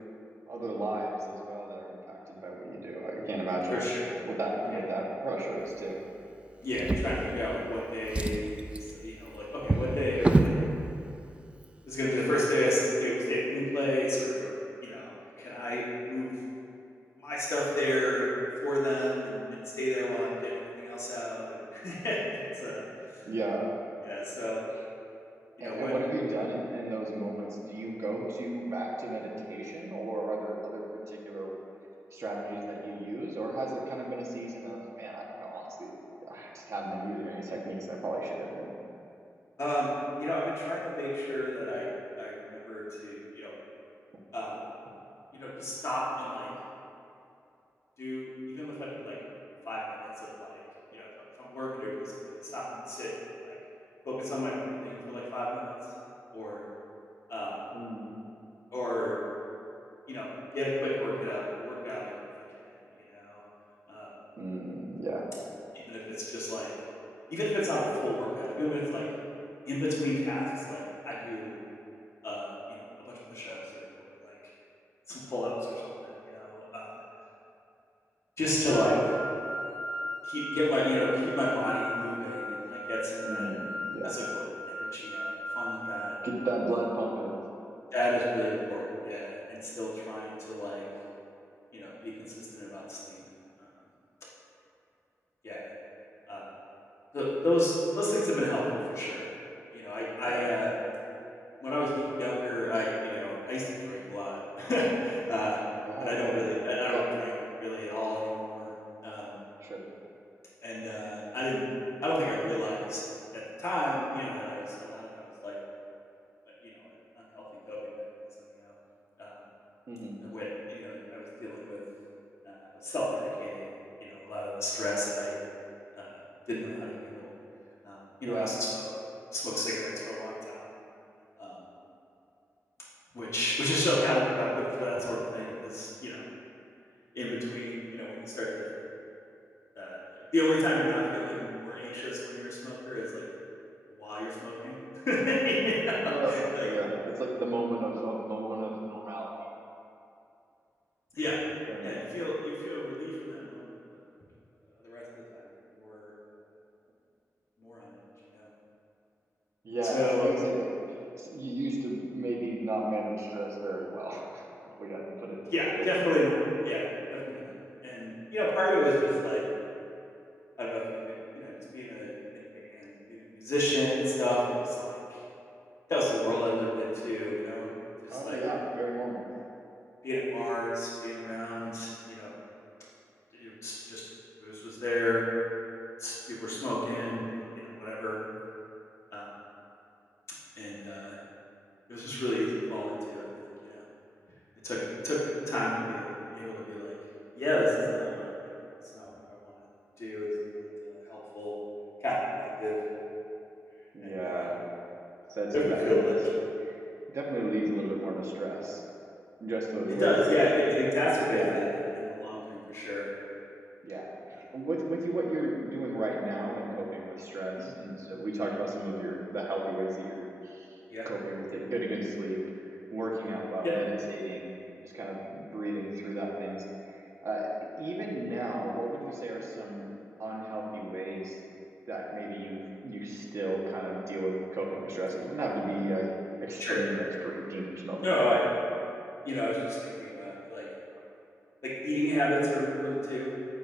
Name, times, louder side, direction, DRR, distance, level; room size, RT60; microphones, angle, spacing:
voice 1, 0.5-3.8 4.2-6.0 23.3-23.7 24.7-24.8 25.6-30.8 31.1-31.6 32.1-35.9 36.3-38.7 44.5-44.7 57.7-58.1 64.4-65.2 83.2-84.1 86.2-87.4 100.3-100.5 105.8-106.4 106.9-107.0 109.6-109.8 119.9-120.2 128.2-128.5 146.1-149.3 151.7-152.0 159.6-164.5 164.8-165.4 165.8-166.0 178.1-179.2 203.9-204.5 205.3-206.0 206.6-206.8 207.1-208.8 209.4-210.1 211.3-211.6 213.8-224.5 224.8-227.5 227.8-229.8 230.2-231.4 231.9-236.1 236.4-238.3, right 1 dB, 60° right, -3 dB, 1.3 m, -34 dB
voice 2, 3.7-4.1 6.6-8.6 8.9-10.7 11.8-14.6 14.8-16.3 17.2-18.3 18.6-22.2 22.5-22.8 23.1-23.3 24.0-24.6 25.6-25.9 39.6-39.9 40.2-41.9 42.2-43.5 44.3-44.6 45.3-46.5 48.0-48.3 48.5-49.1 49.6-50.6 50.9-51.1 51.4-53.1 53.4-53.6 54.0-55.7 56.3-56.7 57.3-57.6 58.7-59.1 60.1-60.3 60.5-62.2 63.1-63.4 63.9-64.1 65.7-66.7 67.3-69.0 69.7-71.6 72.2-74.4 75.1-76.9 78.4-79.1 80.2-83.5 84.0-84.2 84.7-86.1 87.9-90.8 91.7-93.2 95.4-95.6 96.3-96.4 97.1-99.3 99.7-100.7 101.6-105.6 106.0-107.3 107.6-108.7 109.0-109.3 110.6-111.6 112.0-113.0 113.3-115.5 116.6-116.9 117.3-117.9 118.6-118.7 119.2-119.4 120.2-121.8 122.4-123.7 124.0-125.3 125.9-126.1 126.5-127.3 127.8-128.8 129.3-130.8 131.4-131.6 133.1-136.2 137.1-138.7 139.7-143.2 143.9-144.8 145.1-146.7 151.1-151.4 151.8-153.7 154.8-155.0 155.3-155.4 155.8-156.1 157.6-158.0 158.3-158.5 159.9-160.3 165.5-167.5 167.8-169.4 170.6-175.2 175.9-177.7 178.0-178.4 180.0-182.3 183.3-184.0 184.4-185.2 186.0-187.2 187.5-188.2 189.1-189.3 190.6-191.2 191.9-193.8 194.6-194.8 195.0-196.9 197.3-198.5 198.9-199.5 200.0-200.3 200.8-201.5 202.0-202.7 204.0-204.4 205.5-206.1 210.0-213.1 217.6-217.7 220.9-221.1 223.6-223.7 236.6-236.8 238.0-238.4 239.2-240.6 241.6-243.3, left 1 dB, 55° left, -6 dB, 1.5 m, -32 dB
Drawer open or close, 6.7-7.7 8.0-10.6 11.5-11.7 12.0-12.1, right 2 dB, 20° right, 0.4 m, -28 dB
sound 1, 78.7-86.6, equal, 20° left, 1.1 m, -37 dB
9.8 x 9.0 x 2.7 m, 2.6 s
wide cardioid pair, 120°, 6 cm